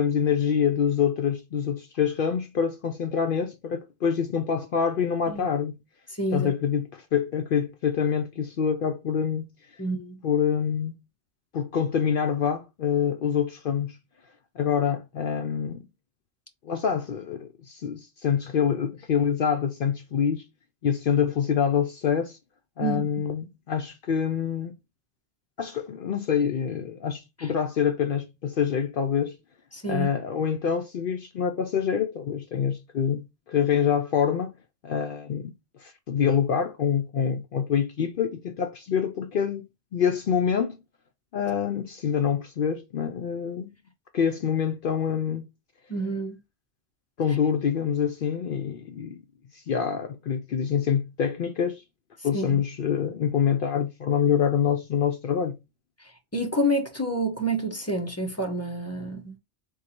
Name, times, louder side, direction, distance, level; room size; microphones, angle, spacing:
voice 1, 0.0-5.8 6.3-9.5 10.2-11.0 11.5-14.0 14.6-15.8 16.6-20.4 20.8-22.4 22.8-24.8 25.6-29.4 29.9-34.5 34.8-35.5 35.8-40.8 41.3-43.7 44.1-45.4 47.2-49.2 49.7-51.8 52.2-55.6, left 7 dB, 60° left, 0.6 m, -26 dB
voice 2, 6.2-6.5 9.8-10.2 22.8-23.0 27.4-27.5 29.7-30.1 45.9-46.4 52.3-52.6 56.3-59.4, right 1 dB, 15° left, 0.9 m, -28 dB
3.9 x 2.7 x 4.2 m
omnidirectional pair, 1.2 m